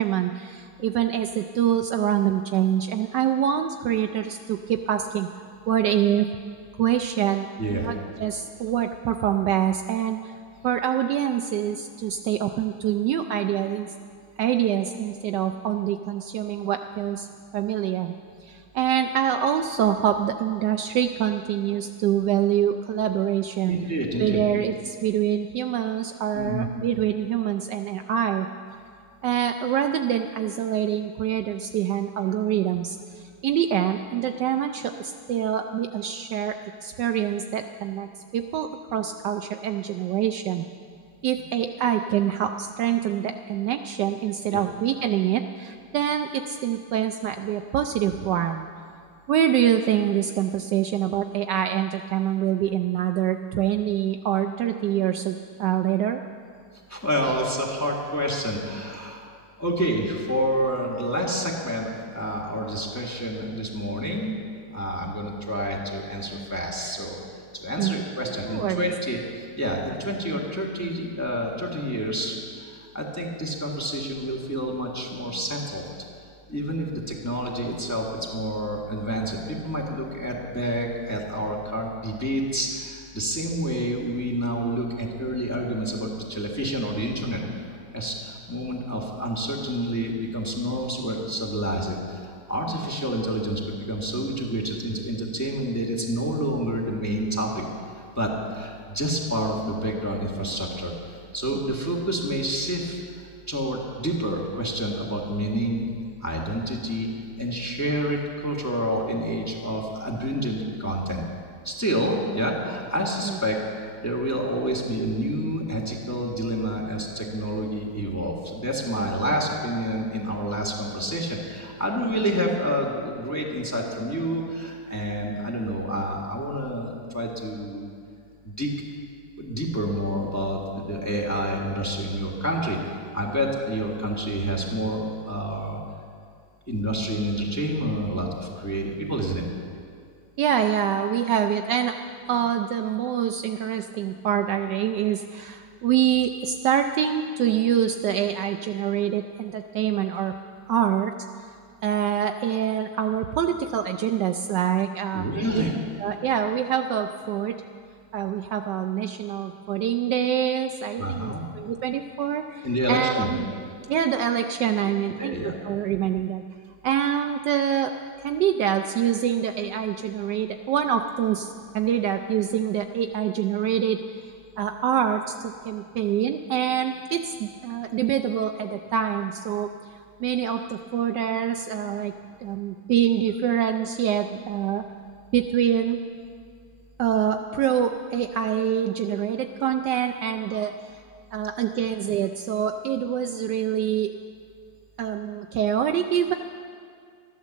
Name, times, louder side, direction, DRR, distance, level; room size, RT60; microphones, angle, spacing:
voice 1, 0.0-5.3 5.7-6.3 6.8-10.3 10.6-13.9 14.4-17.3 17.5-18.1 18.4-23.8 24.2-28.5 29.2-40.7 41.2-48.7 49.3-56.2 67.8-68.9 92.7-92.9 101.5-101.6 113.2-113.4 118.9-119.1 140.4-142.0 142.3-150.3 150.7-151.1 151.8-155.6 156.0-157.6 158.1-163.5 163.9-166.4 166.8-167.9 168.2-174.0 174.6-179.7 180.2-182.1 182.4-184.8 185.3-186.0 187.0-190.9 191.3-194.1 195.0-196.3, right 10 dB, 75° right, 6 dB, 1.1 m, -25 dB
voice 2, 7.6-7.9 23.7-24.4 26.3-26.7 44.5-44.6 56.9-59.3 59.6-64.4 64.7-67.2 67.5-72.4 72.6-75.9 76.5-87.4 87.9-97.6 98.1-103.0 103.5-105.9 106.2-107.1 107.4-111.2 111.6-127.9 128.4-128.7 129.4-135.8 136.7-139.4 155.1-155.7 161.0-161.4 162.6-163.3 165.2-165.5, equal, 10° left, -1 dB, 1.5 m, -28 dB
13.0 x 11.5 x 7.2 m, 2.2 s
omnidirectional pair, 2.1 m